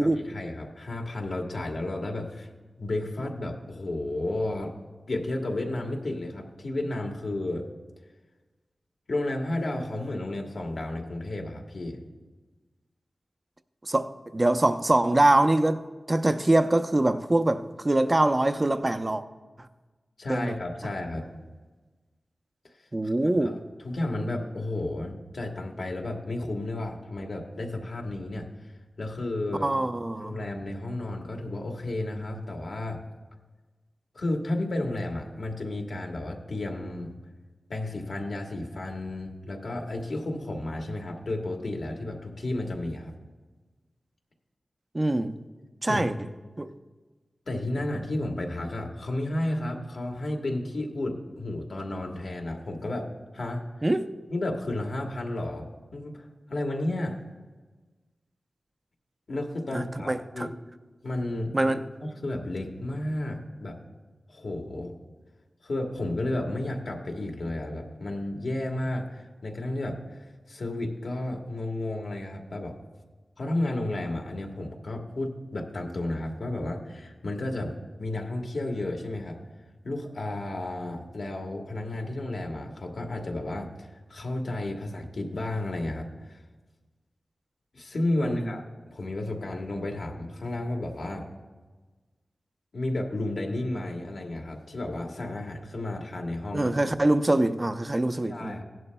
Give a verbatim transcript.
ที่ไทยอะครับห้าพันเราจ่ายแล้วเราได้แบบเบรกฟาสต์แบบโอ้โหเปรียบเทียบกับเวียดนามไม่ติดเลยครับที่เวียดนามคือโรงแรมห้าดาวเขาเหมือนโรงแรมสองดาวในกรุงเทพอะครับพี่สองเดี๋ยวสองสองดาวนี่ก็ถ้าจะเทียบก็คือแบบพวกแบบคืนละเก้าร้อยคืนละแปดร้อยใช่ครับใช่ครับโอ้คือแบบทุกอย่างมันแบบโอ้โหจ่ายตังค์ไปแล้วแบบไม่คุ้มเลยว่ะทำไมแบบได้สภาพนี้เนี่ยแล้วคืออ๋โรงอแรมในห้องนอนก็ถือว่าโอเคนะครับแต่ว่า คือถ้าพี่ไปโรงแรมอ่ะมันจะมีการแบบว่าเตรียมแปรงสีฟันยาสีฟันแล้วก็ไอ้ที่คุมผมมาใช่ไหมครับโดยปกติแล้วที่แบบทุกที่มันจะมีอะครับอืมใช่แต่ที่แต่ที่นั่นอ่ะที่ผมไปพักอ่ะเขาไม่ให้ครับเขาให้เป็นที่อุดหูตอนนอนแทนอ่ะผมก็แบบฮะอืมนี่แบบคืนละห้าพันหรออืมอะไรวะเนี่ยแล้วคือตอนอ่ะทำไมพักพี่ทมันำไมมันก็คือแบบเล็กมากแบบโห คือแบบผมก็เลยแบบไม่อยากกลับไปอีกเลยอ่ะแบบมันแย่มากในกระทั่งที่แบบเซอร์วิสก็งงๆอะไรครับแต่แบบเขาทำงานโรงแรมอ่ะอันเนี้ยผมก็พูดแบบตามตรงนะครับว่าแบบว่ามันก็จะมีนักท่องเที่ยวเยอะใช่ไหมครับลูกอ่าแล้วพนักงานที่โรงแรมอ่ะเขาก็อาจจะแบบว่าเข้าใจภาษาอังกฤษบ้างอะไรเงี้ยครับ ซึ่งมีวันหนึ่งอ่ะผมมีประสบการณ์ลงไปถามข้างล่างว่าแบบว่ามีแบบรูมไดนิ่งไหมอะไรเงี้ยครับที่แบบว่าสั่งอาหารขึ้นมาทานในห้องเออแล้ว คล้ายๆรูมเซอร์วิสอ่าคล้ายๆรูมเซอร์วิสใช่อืม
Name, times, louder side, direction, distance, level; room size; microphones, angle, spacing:
voice 1, 0.0-2.5 2.8-4.7 5.1-7.7 9.1-12.0 20.2-21.3 23.0-23.6 23.8-28.7 29.0-29.7 30.2-33.0 34.1-37.2 37.7-43.1 45.9-46.1 47.5-53.1 53.3-53.6 54.3-57.2 59.3-60.5 61.0-61.7 62.0-63.8 64.3-64.9 65.6-72.8 73.4-79.4 79.8-86.4 87.7-91.3 92.7-96.7 98.3-98.6, left 1 dB, 70° left, 1.4 m, -32 dB
voice 2, 13.9-15.8 16.1-19.2 20.3-20.5 22.9-23.6 29.6-30.4 44.9-45.4 45.8-46.1 46.6-46.7 53.8-54.1 59.7-60.5 61.5-61.8 88.2-88.5 96.5-98.6, right 1 dB, 30° right, 0.6 m, -24 dB
16.5 x 11.0 x 2.3 m
wide cardioid pair, 60°, 0 cm